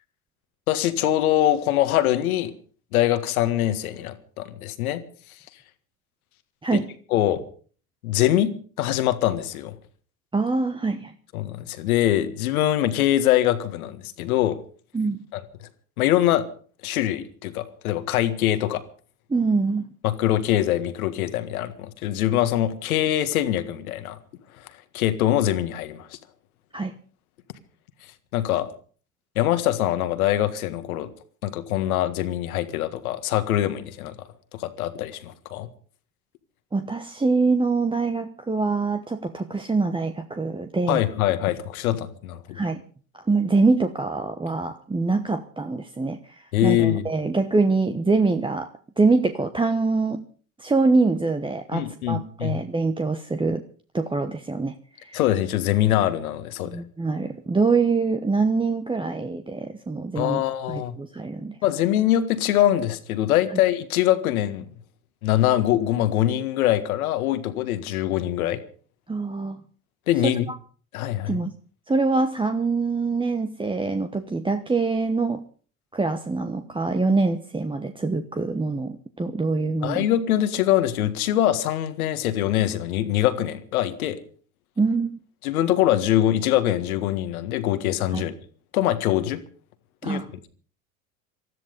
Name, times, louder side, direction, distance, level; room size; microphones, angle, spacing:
voice 1, 0.7-2.5 2.9-5.0 6.7-6.8 7.1-7.4 8.0-8.5 8.8-9.8 11.3-14.6 15.3-15.4 16.0-16.5 16.8-18.8 20.0-24.2 24.9-26.2 28.3-28.7 29.4-31.1 31.4-34.3 34.5-35.7 40.9-42.6 46.5-47.0 51.7-52.6 55.1-56.8 60.2-61.0 61.6-64.7 65.2-68.6 70.1-70.5 70.9-71.4 79.8-84.2 85.4-88.3 88.7-89.4 90.0-90.2, left 13 dB, 75° left, 1.8 m, -23 dB
voice 2, 6.6-6.9 10.3-11.1 14.9-15.2 19.3-19.9 26.7-26.9 36.7-41.0 42.5-42.8 43.1-50.2 50.6-53.6 53.9-55.2 56.6-60.4 60.7-61.6 69.1-69.6 70.2-70.6 71.2-71.6 71.9-75.4 75.9-80.1 84.8-85.1 88.1-88.3 90.0-90.3, right 3 dB, 10° right, 1.1 m, -24 dB
19.5 x 13.5 x 5.3 m
hypercardioid pair, 75°, 43 cm